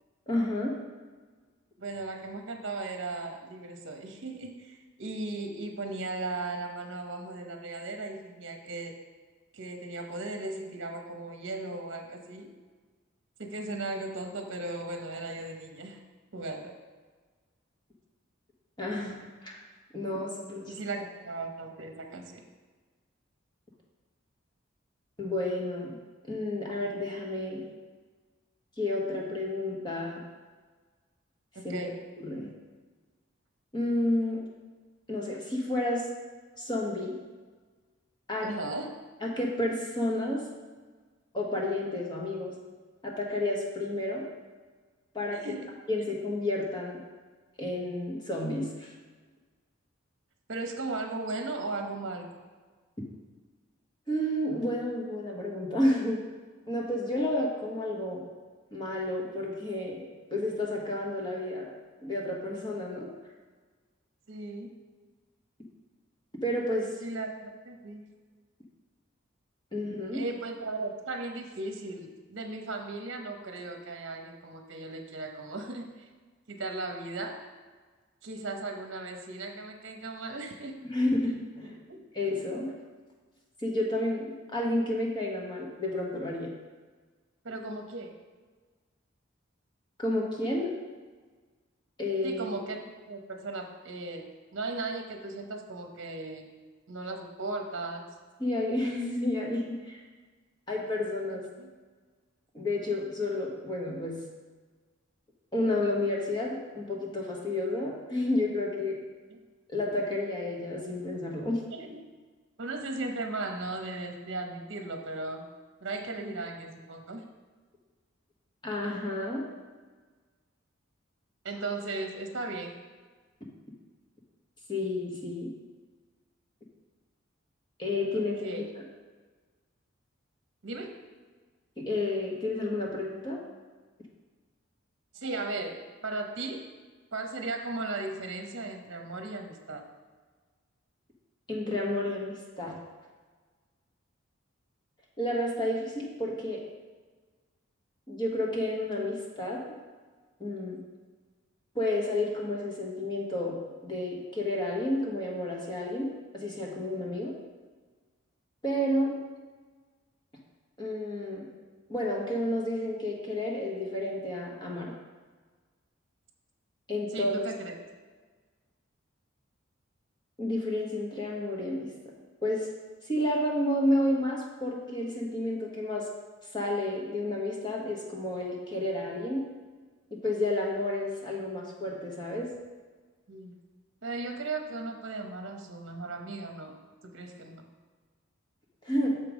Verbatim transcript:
Ajá. Bueno, la que más cantaba era Libre Soy. Y, y ponía la, la mano abajo de la regadera y fingía que, que tenía poderes y tiraba como hielo o algo así. Sé que suena algo tonto, pero bueno, era yo de niña jugando. Ah, no, súper Y sí la chistoso. cantaba bastante esa canción. Bueno, mm, a ver, déjame, ¿qué otra pregunta se Ok. me ocurre? Mm, no sé, si fueras zombie, ¿a, Ajá. a qué personas o parientes o amigos atacarías primero para que también se conviertan en zombies? Pero es como algo bueno o algo malo. Mm, bueno, buena pregunta. No, pues yo lo veo como algo malo porque pues estás acabando la vida de otra persona, ¿no? Sí, Pero pues, sí, la verdad que sí. ujú, Eh, pues la verdad está bien difícil. De mi familia no creo que haya alguien como que yo le quiera como quitar la vida. Quizás alguna vecina que me caiga mal. eso. Si yo también, alguien que me caiga mal, de pronto lo haría. Pero como quién. ¿Como quién? Sí, Eh, como que tipo de persona. Eh, no hay nadie que tú sientas como que no la soportas. sí hay, sí hay, hay personas. De hecho, solo, bueno, pues una de la universidad, un poquito fastidiosa. Yo creo que la atacaría a ella sin pensarlo. Uno se siente mal, ¿no? De, de admitirlo, pero, pero hay que elegir a alguien, supongo. Ajá. Entonces, está bien. Sí, sí. Eh, ¿tienes Ok. alguna, Dime. eh, ¿tienes alguna pregunta? Sí, a ver, para ti, ¿cuál sería como la diferencia entre amor y amistad? Entre amor y amistad. La verdad está difícil porque yo creo que en una amistad mm, puede salir como ese sentimiento de querer a alguien, como de amor hacia alguien, así sea como un amigo. Pero, mm, bueno, aunque unos dicen que querer es diferente a amar. Sí, ¿tú qué Entonces, crees? diferencia entre amor y amistad. Pues sí, la verdad mo- me voy más porque el sentimiento que más sale de una amistad es como el querer a alguien y pues ya el amor es algo más fuerte, ¿sabes? Sí. Pero yo creo que uno puede amar a su mejor amiga, ¿no? ¿Tú crees que no?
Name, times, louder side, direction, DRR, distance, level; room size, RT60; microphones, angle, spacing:
voice 1, 0.3-0.8 18.8-19.2 19.4-19.5 19.9-20.7 25.2-25.9 26.3-27.6 28.8-30.2 31.6-31.8 32.2-32.5 33.7-34.4 35.1-36.0 36.6-37.1 38.3-38.5 39.2-40.4 41.3-42.5 43.0-44.3 45.1-45.4 45.9-47.0 47.6-48.9 54.1-56.2 56.7-58.2 58.7-60.0 60.3-61.7 62.0-63.1 66.4-66.9 69.7-70.2 80.9-81.8 82.1-82.7 83.6-84.2 84.5-86.5 90.0-90.7 92.0-92.5 98.4-100.0 100.7-101.4 102.5-104.2 105.5-109.0 109.7-111.6 118.6-119.4 124.7-125.5 127.8-128.6 131.8-133.4 141.5-142.8 145.2-146.6 148.1-149.6 150.4-150.8 151.7-153.6 153.8-156.1 156.3-157.3 158.6-159.2 160.8-161.5 161.9-164.9 166.9-167.4 170.4-171.9 172.4-172.7 173.1-176.1 176.5-179.5 180.2-182.5 188.8-189.2, left 1 dB, 20° left, -2 dB, 1.3 m, -30 dB
voice 2, 1.8-9.0 9.5-12.5 13.4-16.0 16.3-16.8 20.6-22.4 31.5-32.0 38.4-38.9 45.3-45.6 50.5-52.4 64.3-64.7 67.0-68.1 70.1-75.9 76.5-77.4 78.2-80.8 81.6-82.0 87.4-88.1 92.2-92.8 93.1-94.2 94.5-96.5 96.9-98.1 101.3-101.7 109.3-109.4 111.7-112.0 112.6-115.4 115.8-117.2 121.4-122.8 128.1-128.7 130.6-130.9 135.1-135.8 136.0-136.6 137.1-139.9 167.1-167.7 183.3-183.5 184.0-186.7 187.0-187.6, right 2 dB, 65° right, 4 dB, 0.9 m, -37 dB
6.7 x 5.3 x 5.1 m, 1.4 s
head